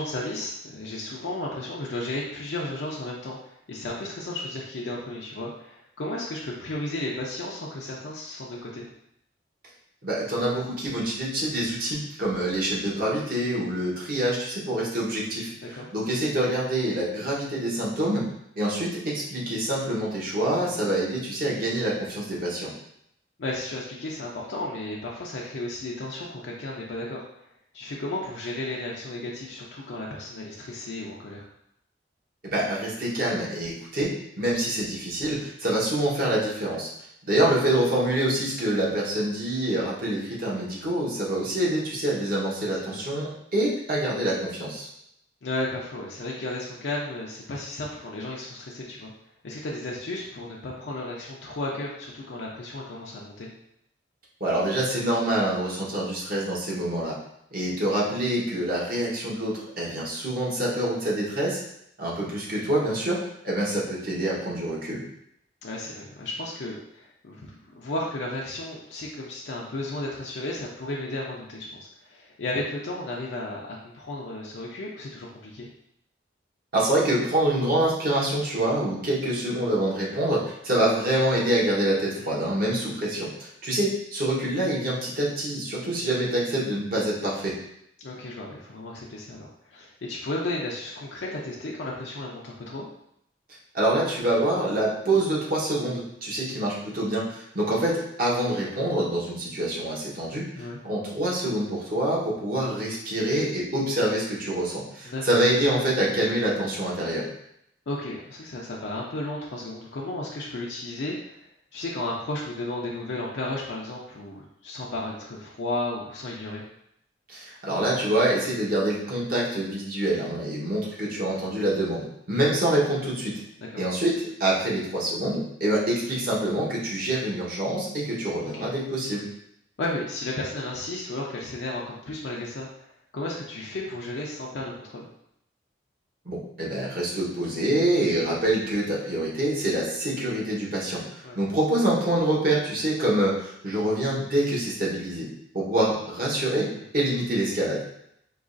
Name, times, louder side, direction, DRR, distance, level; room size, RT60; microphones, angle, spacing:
voice 1, 0.0-3.4 3.7-8.9 15.6-15.9 20.6-20.7 23.4-27.4 27.7-31.5 42.6-43.0 45.4-49.1 49.4-53.5 58.1-58.2 65.6-75.7 82.2-82.3 88.0-92.9 96.4-96.6 100.6-100.8 105.0-105.4 107.9-111.4 111.7-116.6 122.3-122.4 123.6-123.8 128.5-128.7 129.8-135.1 141.2-141.4 146.7-146.8, left 2 dB, 75° left, -3 dB, 0.5 m, -34 dB
voice 2, 10.0-15.5 15.9-18.3 18.6-22.7 32.4-36.9 37.3-44.9 54.4-57.1 57.5-61.6 62.0-65.0 76.7-87.6 93.7-107.3 117.3-123.3 123.8-129.3 136.2-141.0 141.3-145.3 145.5-147.8, right 1 dB, 55° right, -5 dB, 1.1 m, -26 dB
4.7 x 2.3 x 2.5 m, 0.75 s
head